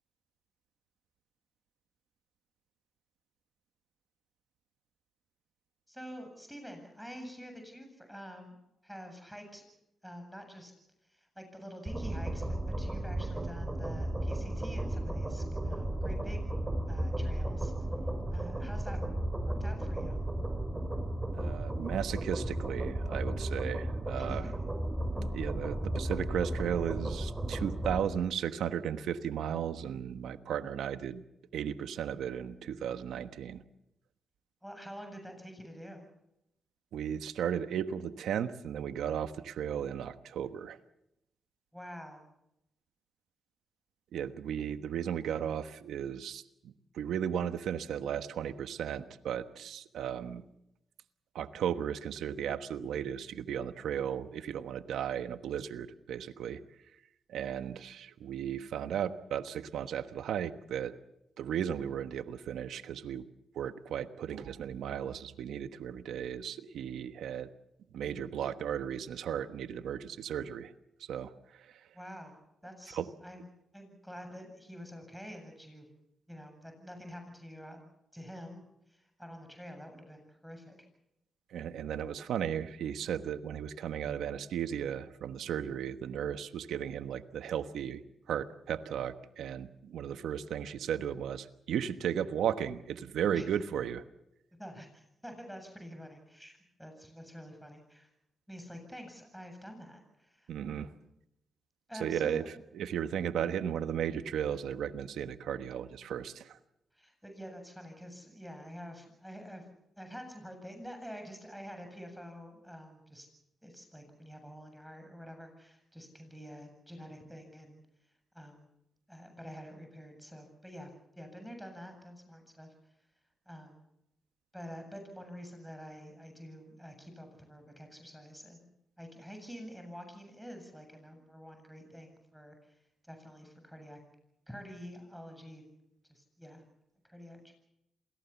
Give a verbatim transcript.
So, Stephen, I hear that you've um, have hiked um, not just like the little dinky hikes, but but you've actually done the P C T and some of these um, great big uh, trails. Uh, how's that worked out for you? Uh, masochistically, I would say. Um, yeah, the, the Pacific Crest Trail is two thousand six hundred fifty miles, and my partner and I did eighty percent of it in two thousand nineteen. Well, how long did that take you to do? We started April the tenth, and then we got off the trail in October. Wow. Yeah, we the reason we got off is we really wanted to finish that last twenty percent, but um, October is considered the absolute latest you could be on the trail if you don't want to die in a blizzard, basically. And we found out about six months after the hike that the reason we weren't able to finish, because we weren't quite putting in as many miles as we needed to every day, is he had major blocked arteries in his heart and needed emergency surgery. So, Wow. That's, felt I'm, I'm glad that he was okay and that you, you know, that nothing happened to you out to him out on the trail. That would have been horrific. And, and then it was funny, he said that when he was coming out of anesthesia from the surgery, the nurse was giving him like the healthy heart pep talk. And one of the first things she said to him was, "You should take up walking. It's very good for you." That's pretty funny. That's that's really funny. And he's like, "Thanks, I've done that." hmm So Uh, yeah, so if, if you were thinking about hitting one of the major trails, I'd recommend seeing a cardiologist first. But yeah, that's funny because yeah, I have I, I've I've had some heart things. I just I had a P F O. Um, just it's like when you have a hole in your heart or whatever, just can be a genetic thing. And um, uh, but I had it repaired. So, but yeah, yeah, been there, done that, done smart stuff. Um, but uh, but one reason that I I do uh, keep up with aerobic exercise and hike, hiking and walking is like a number one great thing for definitely for cardiac cardiology. Just yeah, cardiac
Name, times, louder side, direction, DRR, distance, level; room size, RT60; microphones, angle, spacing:
voice 1, 5.9-9.6 10.0-10.7 11.1-16.4 16.9-17.7 18.3-19.1 19.5-20.2 24.1-24.5 34.6-36.1 41.7-42.2 71.9-72.3 72.6-73.5 73.7-75.9 76.3-80.8 93.3-93.5 94.6-98.1 98.5-101.0 101.9-102.5 106.9-109.6 110.0-113.3 113.6-117.8 118.3-118.7 119.1-120.9 121.2-122.7 123.5-123.8 124.5-128.7 129.0-132.6 133.0-134.0 134.5-135.6 136.1-136.6 137.0-137.5, equal, ahead, 5 dB, 7.7 m, -48 dB
sound 1, 11.9-28.0, right 1 dB, 20° right, 6.2 m, -34 dB
voice 2, 21.3-24.4 25.3-31.2 31.5-33.6 36.9-40.8 44.1-50.4 51.3-56.6 57.3-60.9 61.4-63.2 63.5-67.5 67.9-70.7 71.0-71.7 72.9-73.1 81.5-88.0 88.3-94.0 100.5-100.9 102.0-102.4 102.7-106.6, right 9 dB, 80° right, 11 dB, 1.2 m, -35 dB
28.0 x 18.0 x 7.1 m, 0.84 s
supercardioid pair, 55°, 0 cm